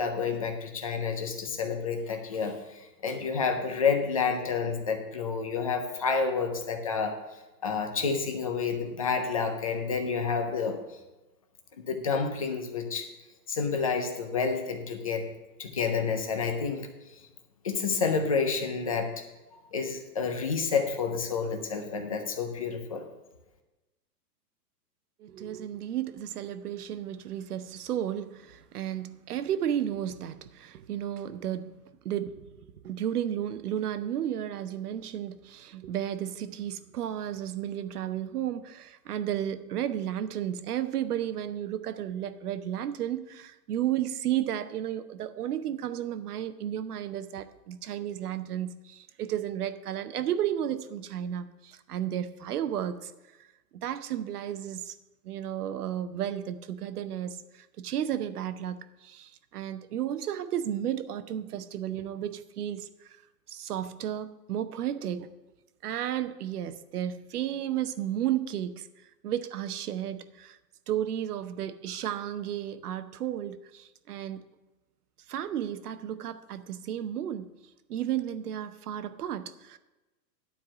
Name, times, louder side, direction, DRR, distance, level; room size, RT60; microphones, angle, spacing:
voice 1, 0.0-7.2 7.6-10.8 11.9-13.1 13.5-15.3 15.6-16.9 17.6-19.1 19.5-23.0, left 5 dB, 25° left, 5 dB, 0.5 m, -29 dB
voice 2, 25.2-53.1 53.7-54.9 55.2-62.9 63.5-65.3 65.8-68.9 69.2-70.6 70.9-74.4 75.3-77.6 77.9-79.8, right 10 dB, 65° right, 12 dB, 0.8 m, -33 dB
11.0 x 4.7 x 7.2 m, 1.1 s
hypercardioid pair, 165°, 49 cm